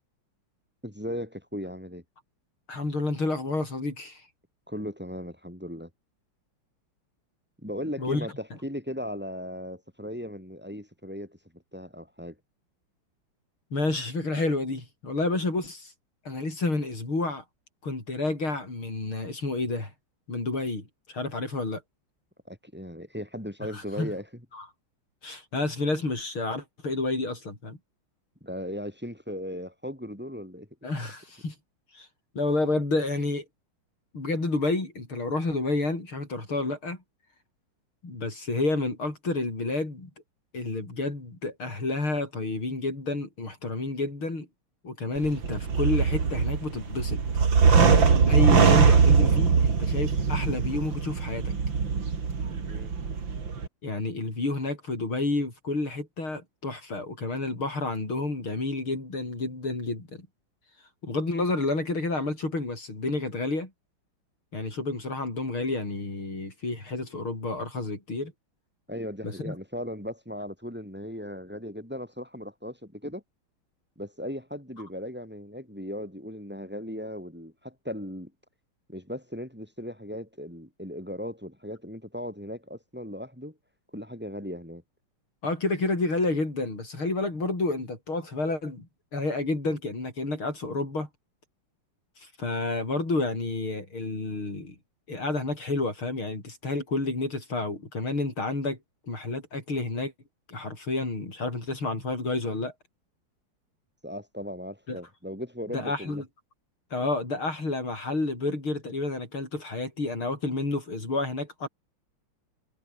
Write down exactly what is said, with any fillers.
ازيك يا اخويا؟ عامل ايه؟ الحمد لله. انت ايه الاخبار يا صديقي؟ كله تمام الحمد لله. بقول لك ايه، بقول ما لك. تحكي لي كده على سفرية، من اي سفرية انت سافرتها او حاجة. ماشي، فكره حلوه دي والله يا باشا. بص، انا لسه من اسبوع كنت راجع من اسمه ايه ده، من دبي. مش عارف عارفها ولا لا؟ أك... يعني ايه حد مش عارف دبي؟ ناس في ناس مش عارفه ايه دبي دي اصلا، فاهم؟ ده إيه، عايشين في حجر دول ولا ايه؟ لا والله بجد يعني. بجد دبي، انت لو رحت دبي يعني مش عارف انت رحتها ولا لا، بس هي من اكتر البلاد اللي بجد اهلها طيبين جدا ومحترمين جدا. وكمان انت في كل حتة هناك بتتبسط، يعني اي فندق هتنزل فيه انت شايف احلى فيو ممكن تشوف في حياتك. مم. يعني الفيو هناك في دبي في كل حتة تحفة، وكمان البحر عندهم جميل جدا جدا جدا. وبغض النظر اللي انا كده كده عملت شوبينج، بس الدنيا كانت غالية. يعني شوبينج بصراحة عندهم غالي، يعني في حتت في اوروبا ارخص بكتير. ايوه دي بس حقيقة. انا فعلا بسمع على طول ان هي غالية جدا. انا بصراحة ما رحتهاش قبل كده، بس اي حد بيبقى راجع من هناك بيقعد يقول انها غالية، وحتى ال... مش بس ان انت تشتري حاجات، ال... الايجارات والحاجات ان انت تقعد هناك اصلا لوحده، كل حاجة غالية هناك. اه كده كده دي غالية جدا، بس خلي بالك برضو انت بتقعد في بلد رايقة جدا، كأنك كأنك قاعد في اوروبا. فبرضو يعني ال... القعدة هناك حلوة، فاهم؟ يعني تستاهل كل جنيه تدفعه. وكمان انت عندك محلات اكل هناك حرفيا. مش عارف انت تسمع عن فايف جايز ولا لا؟ سقعت طبعا، عارف ده طبعا، ده موجود في اوروبا ده كلها. احلى. اه ده احلى محل برجر تقريبا انا اكلته في حياتي. انا واكل منه في اسبوع هناك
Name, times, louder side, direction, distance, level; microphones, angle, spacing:
voice 1, 0.8-2.0 4.7-5.9 7.6-11.4 11.7-12.4 22.5-24.3 28.4-30.7 52.6-52.9 68.9-73.2 74.0-78.3 78.9-83.6 83.9-84.8 104.0-106.2, equal, 5° right, 7.8 m, -37 dB
voice 2, 2.7-4.3 8.0-8.3 13.7-15.9 16.3-17.4 17.8-19.9 20.3-21.8 23.7-24.1 24.5-24.7 25.2-27.8 30.8-31.5 31.9-32.1 32.3-33.4 34.1-37.0 38.0-40.1 40.5-44.5 44.8-47.2 47.8-51.5 53.8-60.3 61.0-63.7 64.5-68.3 69.2-69.6 85.4-91.1 92.2-94.7 95.1-98.8 99.1-100.1 100.5-102.7 104.9-105.0 105.7-106.3 106.9-111.7, left 2 dB, 70° left, 7.8 m, -30 dB
sound 1, 45.2-53.7, right 5 dB, 60° right, 3.4 m, -22 dB
omnidirectional pair, 2.4 m